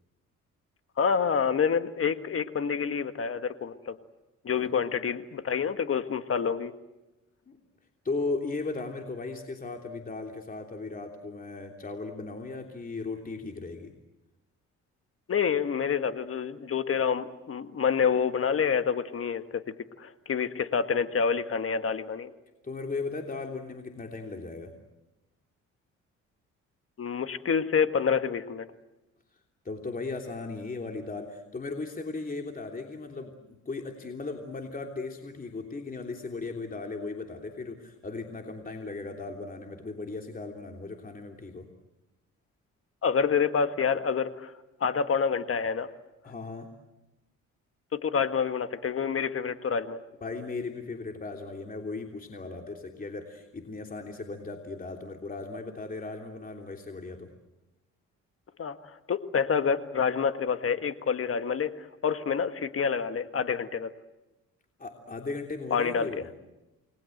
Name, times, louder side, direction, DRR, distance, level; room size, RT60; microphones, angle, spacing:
voice 1, 1.0-4.0 4.4-6.7 15.3-19.6 20.0-22.3 27.0-28.7 43.0-44.5 44.8-45.9 47.9-50.0 58.6-58.8 59.1-63.9 65.7-66.1, left 6 dB, 45° left, 10 dB, 1.5 m, -27 dB
voice 2, 8.0-13.9 22.6-24.7 29.6-41.7 46.2-46.7 50.2-57.3 64.8-66.3, left 3 dB, 30° left, 3 dB, 3.2 m, -37 dB
29.5 x 21.0 x 8.0 m, 0.99 s
cardioid pair, 90°, 30 cm